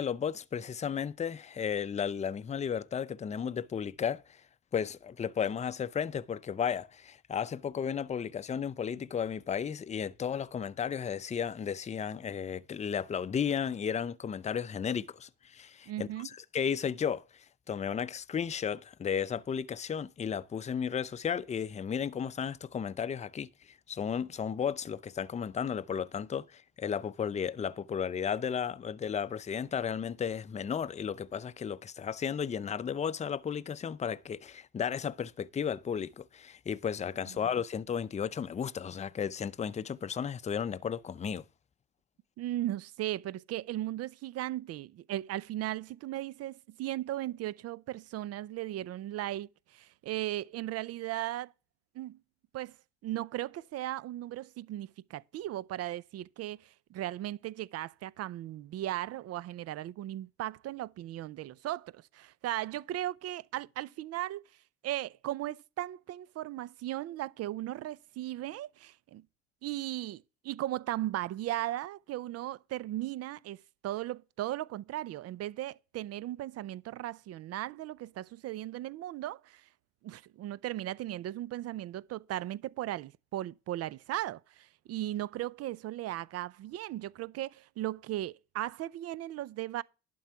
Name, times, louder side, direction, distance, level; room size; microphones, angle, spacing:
voice 1, 0.0-4.2 4.7-17.2 17.7-23.5 23.9-41.4, left 7 dB, 20° left, 0.6 m, -34 dB
voice 2, 15.9-16.3 37.3-37.4 42.4-51.5 51.9-52.2 52.5-52.8 53.0-64.4 64.8-69.2 69.6-79.7 80.0-89.8, right 14 dB, 50° right, 0.6 m, -37 dB
11.5 x 4.6 x 6.9 m
supercardioid pair, 85°, 32 cm